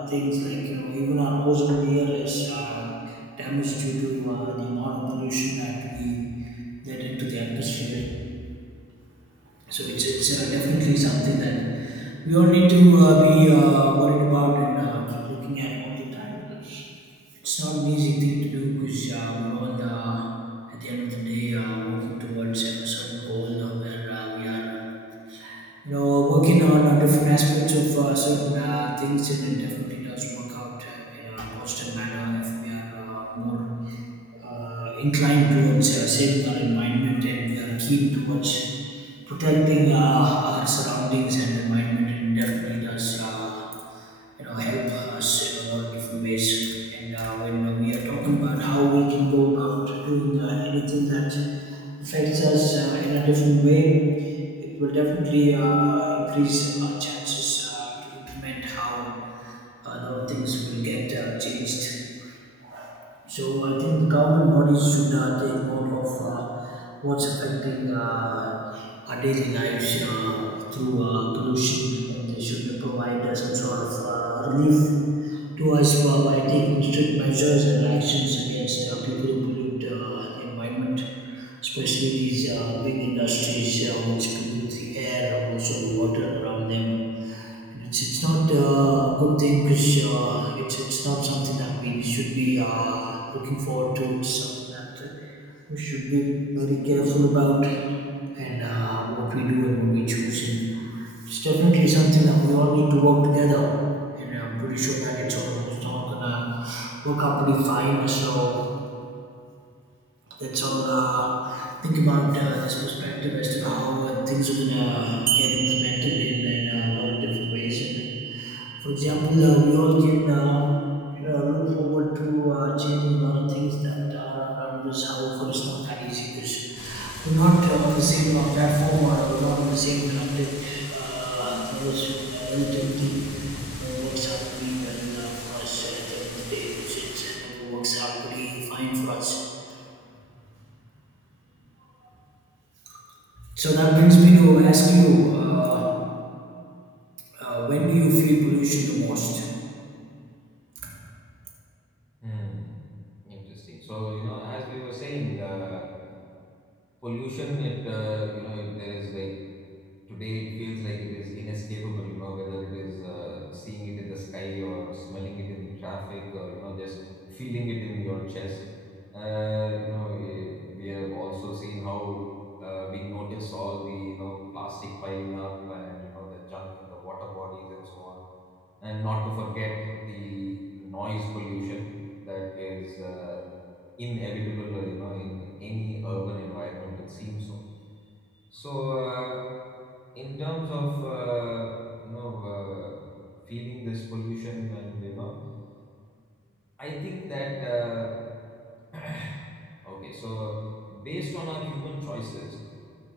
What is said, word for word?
things like, you know, even our ozone layer is uh, damaged due to uh, the amount of pollution that we let into the atmosphere. So it's it's uh, definitely something that we all need to uh, be uh, worried about and uh, keep looking at all the time, because it's not an easy thing to do, because uh, we're all uh, at the end of the day uh, working towards a certain goal uh, where uh, we are you know working on uh, different aspects of uh, certain uh, things, and it definitely does work out uh, in a positive manner if we are uh, more uh, inclined towards uh, saving our environment, and we are keen towards protecting uh, our surroundings and environment. It definitely does uh, you know help us in a lot of different ways. And uh, when we are talking about how we can go about doing uh, anything that affects us uh, in a different way, it will definitely uh, increase our chances uh, to implement how uh, a lot of things will get uh, changed. So I think the government bodies should uh, take note of uh, what's affecting uh, our daily lives uh, through uh, pollution, and they should provide uh, some sort of uh, relief to us uh, by taking strict measures and actions against uh, people who pollute uh, the environment, especially these uh, big industries uh, which pollute the air and also the water around them. And it's, it's not uh, a good thing, because uh, it's, it's not something that we should be uh, looking forward to. It's something that uh, we should be very careful about, and uh, what we do and what we choose. And it's definitely something that we all need to work together, and I'm pretty sure that it's all, it's all gonna work out pretty fine. So let's all uh, think about uh, this perspective as to how uh, things are gonna get implemented in, in uh, a lot of different ways. And for example, uh, we all can uh, you know, look forward to uh, changing a lot of things that are around us. However, it's not that easy, because we're not uh, on the same uh, platform, or we're not on the same connected uh, those uh, relativity uh, works out pretty well uh, for us at the end of the day. It's, it's, it works out pretty fine for us. So that brings me to ask you, uh, uh, when do you feel pollution the most? Hmm. Interesting. So, you know, as we were saying, uh, pollution, it, uh, you know, it, there is like, today it feels like it is inescapable, you know, whether it is uh, seeing it in the sky or smelling it in the traffic, or, you know, just feeling it in your chest. Uh, you know, eh, we have also seen how uh, we notice all the, you know, plastic piling up, and, you know, the junk in the water bodies and so on. And not to forget the noise pollution that is uh, inevitable, uh, you know, in any urban environment, it seems so. So, uh, in terms of, uh, you know, uh, feeling this pollution, and, you know, I think that, uh, okay, so based on our human choices,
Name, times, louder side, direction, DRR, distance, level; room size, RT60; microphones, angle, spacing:
voice 1, 0.0-6.5 6.8-8.1 9.7-16.8 17.4-20.3 20.7-24.8 25.3-34.0 34.3-43.6 43.9-44.1 44.4-59.1 59.4-59.6 59.8-62.0 62.6-62.9 63.2-95.4 95.7-98.0 98.3-103.8 104.2-108.7 110.4-120.7 121.2-139.4 139.7-139.8 143.6-146.0 147.3-149.5 150.8-150.9, right 1 dB, 65° right, -3 dB, 2.2 m, -23 dB
sound 1, 115.3-120.3, right 12 dB, 40° right, 0.3 m, -30 dB
sound 2, 126.8-137.4, left 1 dB, 50° left, 2.1 m, -37 dB
voice 2, 152.2-152.8 153.2-155.9 157.0-159.4 160.1-167.0 167.3-168.6 169.1-172.3 172.6-178.2 178.8-181.9 182.2-183.5 184.0-187.6 188.5-189.5 190.1-191.8 192.0-193.0 193.5-195.4 196.8-198.2 198.9-199.4 199.8-202.6, equal, 5° left, -5 dB, 1.5 m, -34 dB
20.0 x 6.7 x 3.6 m, 2.3 s
head